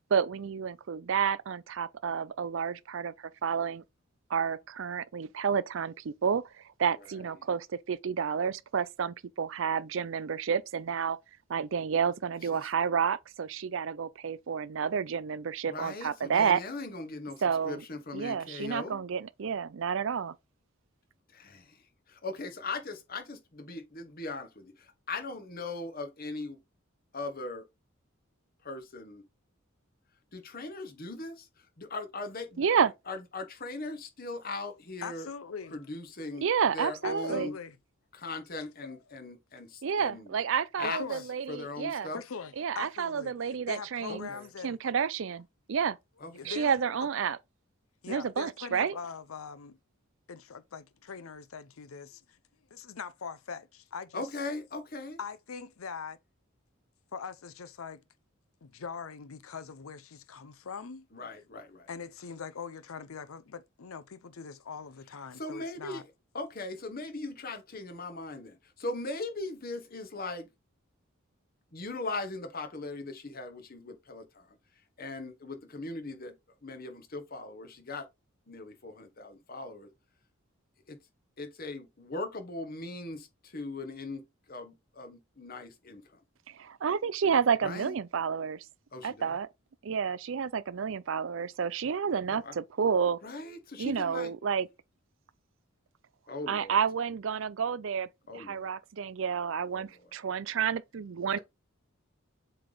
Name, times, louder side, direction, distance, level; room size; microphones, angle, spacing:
voice 1, 0.1-3.1 3.4-3.8 4.3-6.4 6.8-11.2 11.5-16.6 17.4-17.8 18.1-20.3 32.6-32.9 36.4-37.5 39.8-42.1 42.6-44.3 44.6-46.0 46.4-47.4 48.1-48.9 86.6-88.6 89.0-89.5 89.8-93.2 93.8-94.6 96.5-98.1 98.3-101.4, right 6 dB, 65° right, 0.5 m, -30 dB
voice 2, 15.6-19.0 21.3-21.7 22.1-24.7 25.1-26.6 27.1-27.6 28.6-29.2 30.3-31.5 31.8-32.6 33.1-35.3 35.7-36.4 36.7-37.5 38.1-40.3 40.8-41.0 41.5-42.2 44.1-44.4 46.2-46.5 54.1-55.2 61.1-61.9 65.4-66.0 66.3-70.5 71.7-74.5 75.0-76.4 76.6-78.1 78.5-79.9 80.9-81.0 81.4-86.0 87.6-88.0 88.9-89.3 92.3-92.5 93.2-94.3 96.3-96.8 98.3-98.6 99.7-99.9, left 2 dB, 45° left, 1.2 m, -39 dB
voice 3, 35.0-35.8 37.0-37.8 38.8-39.0 40.8-41.2 42.1-44.8 46.3-46.7 48.0-49.8 50.3-52.4 52.7-54.3 55.2-56.2 57.1-58.0 58.6-61.1 61.9-66.0, left 6 dB, 85° left, 0.6 m, -42 dB
7.7 x 3.4 x 3.8 m
head